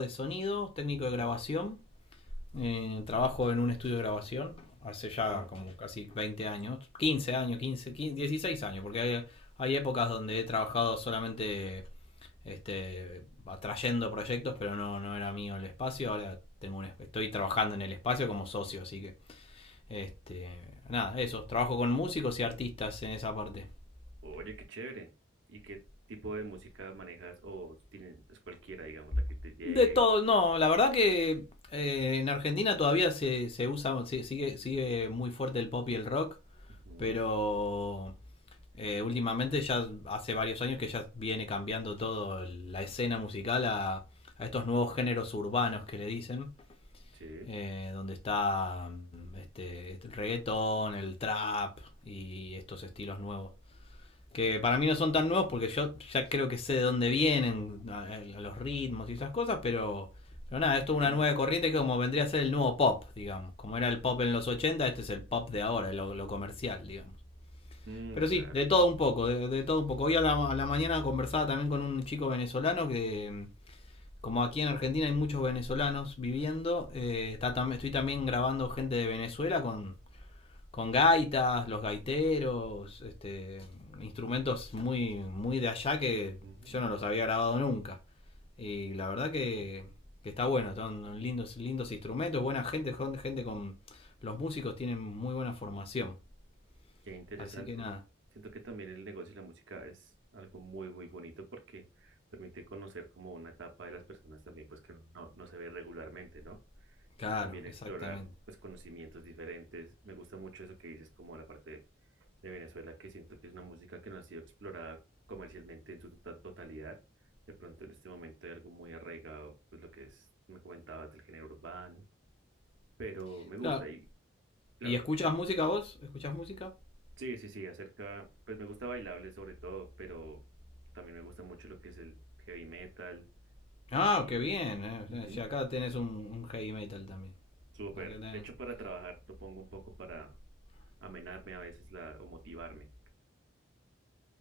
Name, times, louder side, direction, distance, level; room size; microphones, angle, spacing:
voice 1, 0.0-1.8 2.5-11.8 12.4-16.4 16.6-23.7 29.6-31.4 31.7-36.3 37.0-38.1 38.8-44.0 44.4-46.5 47.5-53.5 54.3-60.1 60.5-67.1 68.2-73.5 74.2-79.9 80.7-86.4 86.7-88.0 88.6-89.9 90.2-96.2 97.4-98.0 107.2-107.5 107.8-108.3 123.6-123.8 124.8-126.7 133.9-137.3 138.0-138.4, left 3 dB, 30° left, 0.4 m, -32 dB
voice 2, 24.2-25.1 25.5-25.8 26.1-30.0 36.7-37.2 47.1-47.5 60.9-61.2 67.8-68.8 86.4-87.0 97.0-97.9 98.3-107.0 107.4-111.8 112.4-115.0 115.3-117.0 117.5-122.0 123.0-124.0 124.8-125.3 127.2-130.4 130.9-133.3 134.1-134.4 135.1-135.5 137.7-140.4 141.0-143.1, right 3 dB, 65° right, 0.6 m, -46 dB
2.8 x 2.5 x 2.2 m
head